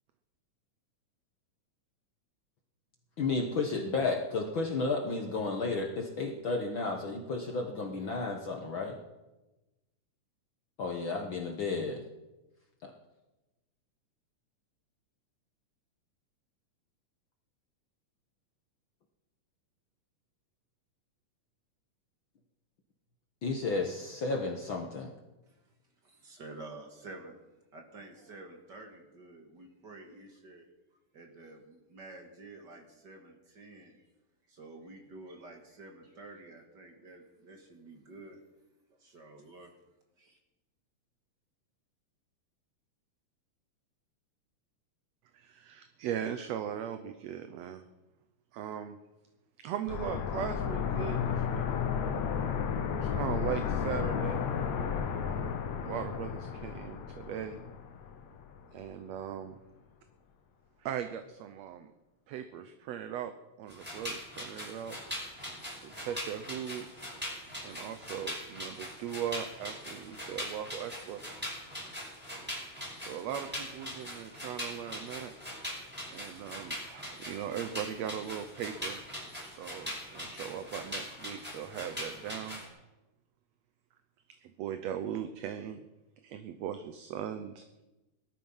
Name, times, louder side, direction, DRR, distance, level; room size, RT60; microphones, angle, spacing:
voice 1, 3.2-9.0 10.8-12.0 12.8-12.9 23.4-25.1, left 3 dB, 55° left, 2 dB, 1.6 m, -32 dB
voice 2, 26.0-27.4 27.7-30.7 31.1-34.0 34.5-38.4 39.0-39.7 40.2-40.4, right 2 dB, 40° right, 3 dB, 2.0 m, -50 dB
voice 3, 45.3-47.8 48.5-49.0 49.6-51.9 52.9-54.5 54.9-57.6 58.7-59.6 60.8-61.9 62.3-63.3 63.6-65.0 65.8-66.9 67.6-71.2 73.0-75.3 76.1-79.0 79.4-82.6 84.4-85.8 86.2-87.7, right 9 dB, 70° right, 8 dB, 1.8 m, -39 dB
sound 1, 49.9-58.6 58.9-59.0, left 7 dB, 70° left, 2.3 m, -33 dB
sound 2, 63.7-82.7, equal, 5° right, 5.3 m, -41 dB
18.5 x 12.5 x 5.6 m, 1.0 s
omnidirectional pair, 3.5 m